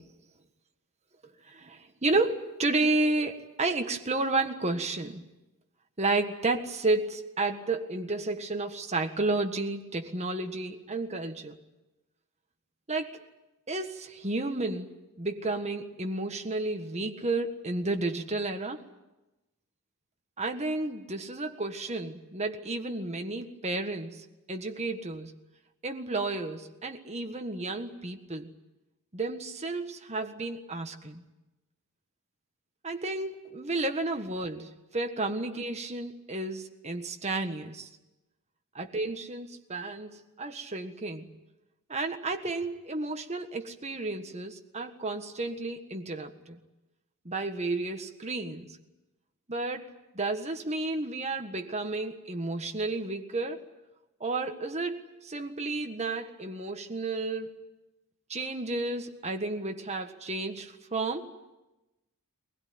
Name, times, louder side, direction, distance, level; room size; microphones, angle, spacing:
voice 1, 1.5-5.2 6.0-11.6 12.9-13.2 13.7-14.9 15.2-18.8 20.4-25.4 25.8-28.5 29.1-31.2 32.8-37.9 38.7-41.3 41.9-46.6 47.2-48.7 49.5-49.9 50.1-53.6 54.2-57.6 58.3-61.3, right 2 dB, 30° right, 1.6 m, -32 dB
21.5 x 20.5 x 9.6 m
head